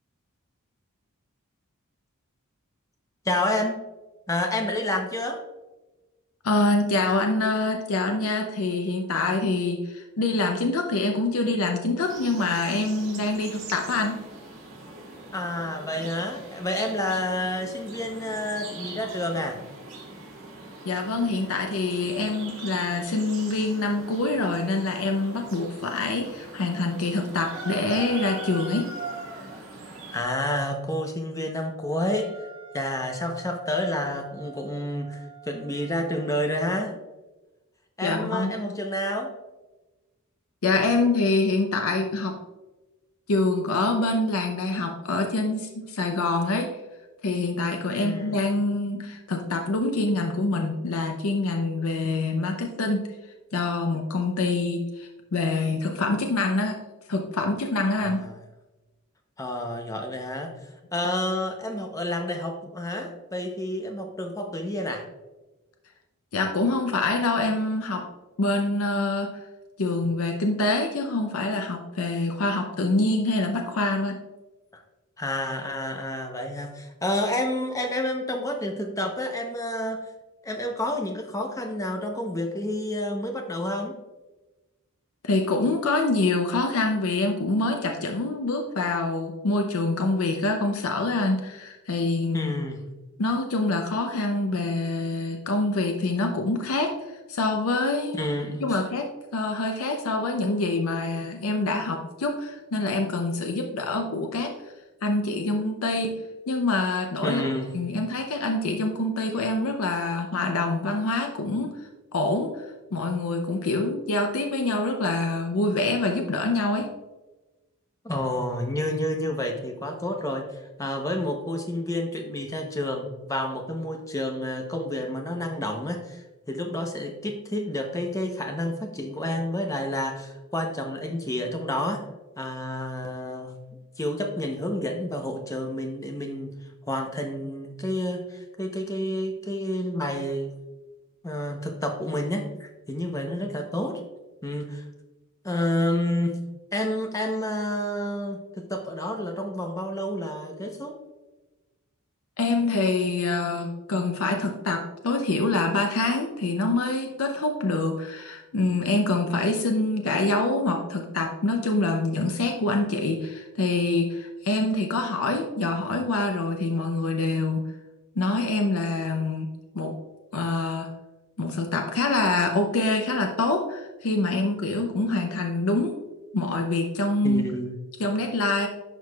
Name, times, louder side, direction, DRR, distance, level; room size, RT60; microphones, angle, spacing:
voice 1, 3.2-3.7 4.3-5.4 15.3-19.6 30.1-32.5 32.7-36.9 38.0-39.3 47.9-48.4 58.0-58.4 59.4-60.5 60.9-65.0 75.2-80.0 80.4-83.9 92.3-92.8 98.1-98.8 107.2-107.7 118.0-132.0 132.4-133.6 134.0-136.5 136.9-140.5 141.2-144.0 144.4-144.9 145.4-146.3 146.7-150.9 177.2-177.7, left 1 dB, 15° left, 3 dB, 0.7 m, -29 dB
voice 2, 6.4-14.2 20.8-28.9 38.0-38.7 40.6-42.4 43.3-46.7 47.2-53.0 53.5-56.8 57.1-58.2 66.3-68.0 68.4-69.3 69.8-74.2 85.2-92.5 93.2-96.9 97.3-98.3 98.6-99.1 99.3-104.5 105.0-106.2 106.5-107.4 107.7-111.7 112.1-112.7 112.9-116.9 152.4-167.6 168.2-169.5 169.7-169.9 170.3-170.9 171.4-175.9 176.3-177.4 178.0-178.7, left 2 dB, 80° left, 4 dB, 0.6 m, -25 dB
sound 1, 12.0-30.2, right 2 dB, 65° right, 1.9 m, -41 dB
Wind instrument woodwind instrument, 32.0-36.5, right 7 dB, 25° right, 1.2 m, -46 dB
10.5 x 4.6 x 2.3 m, 1.1 s
head